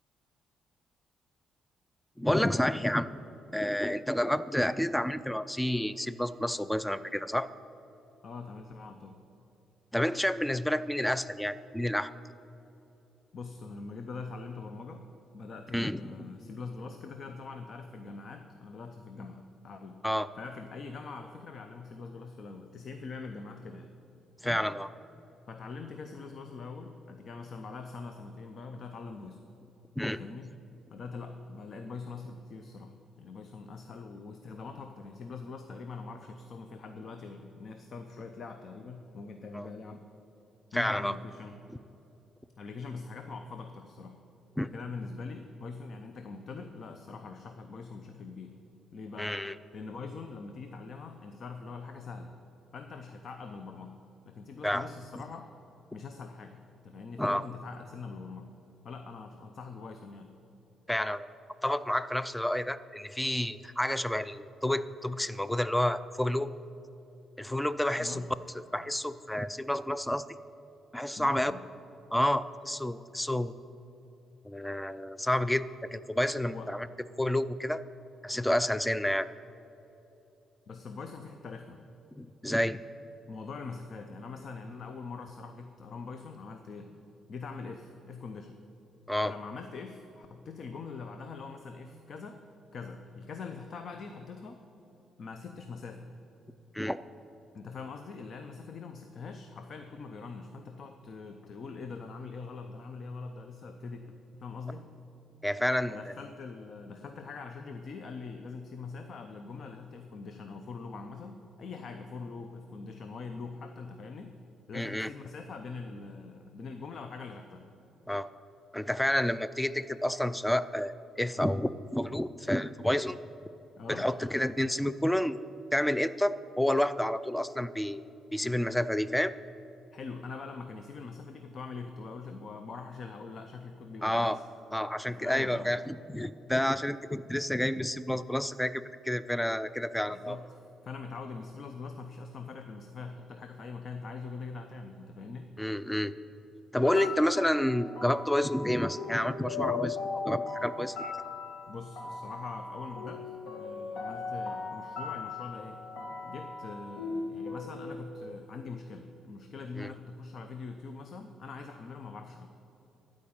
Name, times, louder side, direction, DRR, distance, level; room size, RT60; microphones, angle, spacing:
voice 1, 2.2-3.1 3.5-7.5 9.9-12.1 15.7-16.2 20.0-20.3 24.4-24.9 30.0-30.2 39.5-39.7 40.7-41.2 44.6-44.7 49.2-49.5 54.6-54.8 57.2-57.5 60.9-61.3 61.6-66.5 67.4-68.2 68.7-70.2 70.9-71.5 72.1-73.5 74.5-76.9 77.2-77.8 78.2-79.3 82.2-82.8 89.1-89.3 96.7-97.0 105.4-106.1 114.7-115.1 118.1-118.3 118.7-123.2 123.9-125.4 125.7-128.0 128.3-129.4 134.0-134.4 134.7-140.4 145.6-146.1 146.7-151.1 159.8-159.9, left 1 dB, 5° left, 15 dB, 0.3 m, -29 dB
voice 2, 8.2-9.2 13.3-15.0 15.3-20.0 20.4-23.9 24.4-24.7 25.5-29.4 30.1-30.5 30.9-40.1 40.7-41.6 42.6-44.2 44.6-48.6 48.9-49.3 49.7-52.3 52.7-54.0 54.2-55.5 55.9-58.5 58.8-60.3 68.0-68.3 71.2-71.6 76.4-76.7 80.7-81.8 83.3-86.9 87.3-88.6 89.2-92.4 92.7-94.6 95.2-96.1 97.5-104.9 105.9-114.4 114.7-117.6 123.8-124.1 129.9-134.4 135.1-135.7 140.1-145.6 146.8-147.1 151.7-155.8 156.3-162.5, left 4 dB, 55° left, 6 dB, 0.6 m, -43 dB
sound 1, 146.8-157.9, left 4 dB, 75° left, 2.0 m, -38 dB
12.5 x 5.0 x 8.7 m, 3.0 s
cardioid pair, 90°, 0 cm